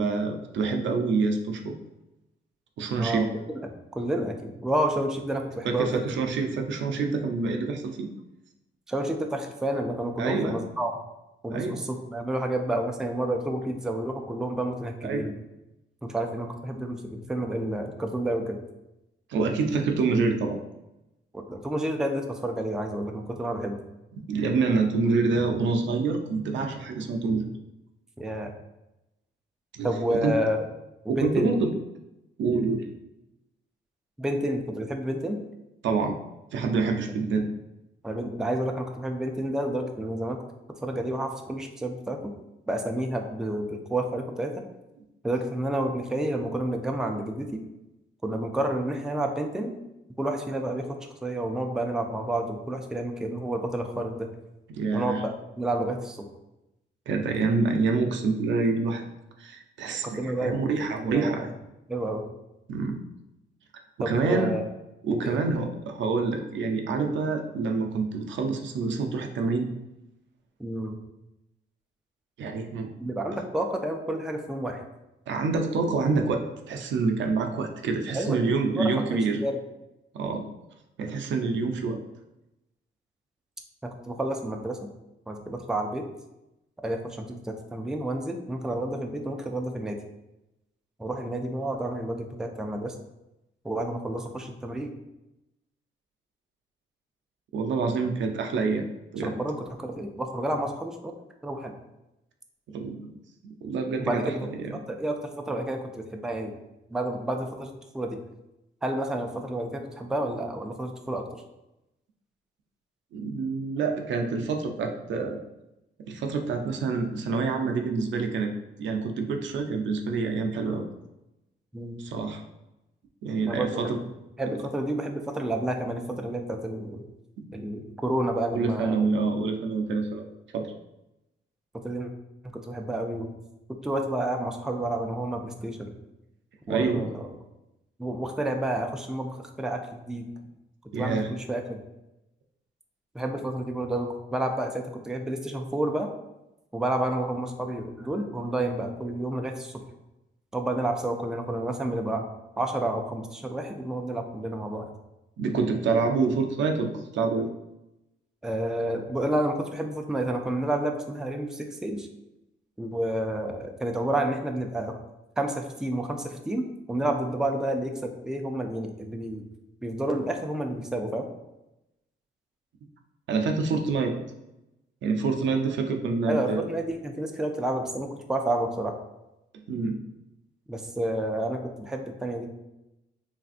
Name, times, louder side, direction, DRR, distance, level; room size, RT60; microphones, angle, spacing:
voice 1, 0.0-1.8 2.8-3.3 5.6-8.1 10.2-10.6 11.5-11.8 15.0-15.3 19.3-20.6 24.1-27.5 29.7-30.4 31.1-31.7 32.4-32.8 35.8-36.2 36.5-37.5 54.7-55.2 57.1-59.0 59.4-61.5 62.7-63.0 64.0-64.5 65.0-69.7 72.4-72.9 75.3-79.4 80.1-80.5 81.0-82.0 97.5-98.9 99.1-99.3 102.7-103.1 103.4-104.7 113.1-115.4 116.1-118.5 118.8-120.9 122.0-122.4 123.2-124.0 127.4-127.5 128.5-130.3 130.5-130.7 136.7-137.1 140.9-141.3 155.4-157.5 173.3-174.1 175.0-176.6 179.7-180.0, right 4 dB, 70° right, 4 dB, 0.5 m, -27 dB
voice 2, 3.0-3.6 3.9-6.1 8.9-11.0 11.4-15.3 16.0-18.6 21.3-23.8 28.2-28.5 29.8-30.6 31.0-31.5 34.2-35.4 38.0-40.4 40.8-42.3 42.7-44.6 45.2-47.6 48.2-49.7 50.2-54.3 54.9-56.3 60.0-60.6 61.0-61.3 61.9-62.2 64.0-64.6 65.2-65.4 70.6-71.0 73.0-74.8 78.1-79.0 79.4-79.6 83.8-84.8 85.3-86.0 86.8-90.0 91.0-92.9 93.6-94.9 99.2-101.1 101.4-101.7 104.0-104.5 104.9-105.2 105.5-106.5 106.9-108.2 108.8-111.3 121.7-122.0 123.5-124.0 124.4-127.0 127.5-128.9 131.8-132.1 132.4-133.3 133.8-135.9 136.7-137.3 138.0-140.3 141.0-141.8 143.1-146.1 146.7-149.8 150.5-152.3 152.6-154.9 158.4-162.1 162.8-164.9 165.4-169.4 169.8-171.3 176.3-179.0 180.7-182.5, right 1 dB, 5° right, 3 dB, 0.3 m, -30 dB
3.3 x 2.5 x 2.4 m, 0.91 s
cardioid pair, 85°, 20 cm